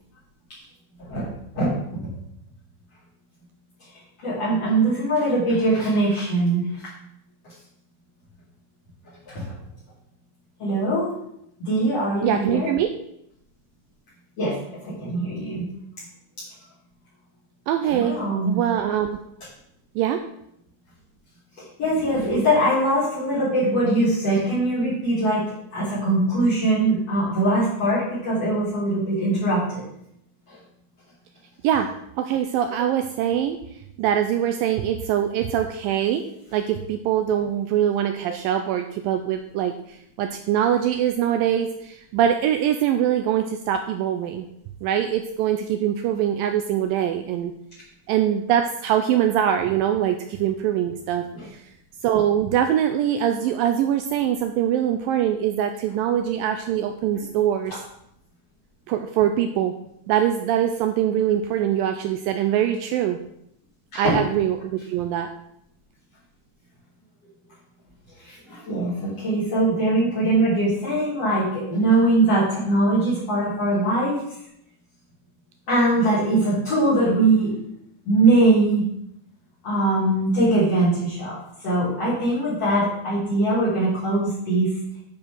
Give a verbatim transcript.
Look, I'm, I'm losing my little video connection. Hello? Dee, are you Yeah, can you hear here? me? Yes, yes, I can hear you. Okay. Wow. Well, um, yeah. Yes, yes. Is that I lost a little bit what you said. Can you repeat, like, as a conclusion, uh, the last part because it was a little bit interrupted. Yeah. Okay. So I was saying that as you were saying, it's so it's okay. Like if people don't really want to catch up or keep up with like what technology is nowadays, but it isn't really going to stop evolving, right? It's going to keep improving every single day, and and that's how humans are, you know, like to keep improving stuff. So definitely, as you as you were saying, something really important is that technology actually opens doors for, for people. That is that is something really important you actually said and very true. I agree with you on that. Yes, okay, so very important what you're saying, like knowing that technology is part of our lives and that it's a tool that we may um, take advantage of. So I think with that idea, we're going to close this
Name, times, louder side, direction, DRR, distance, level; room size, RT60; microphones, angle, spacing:
voice 1, 4.2-6.6 9.3-9.5 10.6-11.1 11.7-12.7 14.4-14.6 14.8-15.7 17.8-18.6 21.8-25.5 25.7-29.8 30.5-30.6 51.3-51.5 63.9-64.1 68.2-74.2 75.7-77.6 78.1-78.8 79.6-81.4 81.6-84.7, right 2 dB, 40° left, -8 dB, 4.3 m, -21 dB
voice 2, 12.2-12.9 17.7-18.2 18.4-19.2 20.0-20.2 31.6-36.2 36.5-44.5 44.8-47.5 48.1-51.6 52.0-57.8 58.9-59.7 60.1-63.2 64.0-65.3, right 10 dB, 90° right, 7 dB, 2.0 m, -23 dB
9.7 x 5.2 x 6.1 m, 0.75 s
omnidirectional pair, 4.6 m